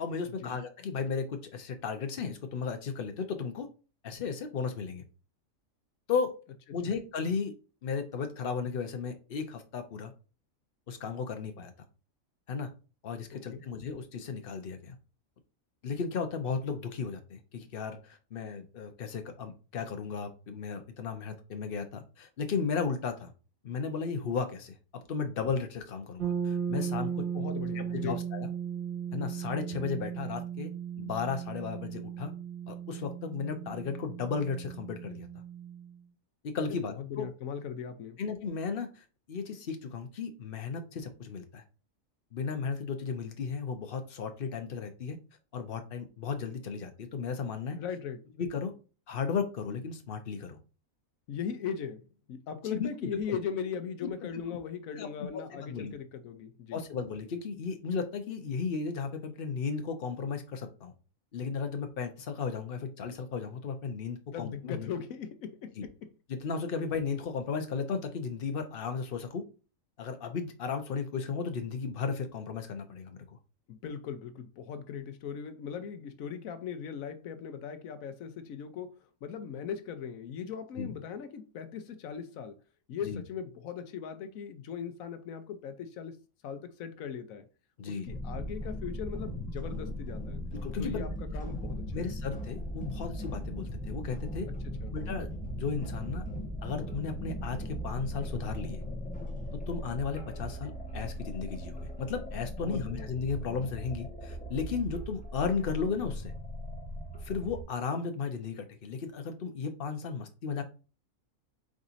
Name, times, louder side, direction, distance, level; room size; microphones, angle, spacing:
voice 1, 0.0-3.7 4.0-5.0 6.1-6.3 6.7-7.5 7.8-10.1 10.9-11.7 12.5-12.7 13.0-15.0 15.8-23.3 23.6-24.8 25.1-27.2 27.7-28.5 29.1-30.7 31.0-32.3 32.7-35.3 36.4-37.3 38.2-41.6 42.3-45.2 45.5-47.8 48.4-48.7 49.1-50.6 52.6-53.4 54.0-54.1 55.0-55.1 55.6-55.9 56.7-60.9 61.3-64.9 65.8-65.9 66.3-69.4 70.0-73.4 80.8-80.9 83.0-83.2 87.8-88.1 90.5-91.0 91.9-94.5 94.9-96.2 96.6-98.8 99.7-106.3 107.2-110.6, left 5 dB, 50° left, 0.9 m, -35 dB
voice 2, 13.3-13.6 27.3-28.2 36.6-38.2 47.8-48.2 51.3-56.8 64.3-66.1 73.7-82.6 82.9-87.5 87.9-90.4 90.8-92.1 94.8-94.9 102.6-103.1, left 7 dB, 85° left, 1.1 m, -39 dB
sound 1, 26.2-36.0, right 8 dB, 45° right, 1.6 m, -36 dB
sound 2, 88.1-107.6, equal, 5° left, 0.8 m, -38 dB
4.9 x 4.2 x 2.5 m
omnidirectional pair, 1.4 m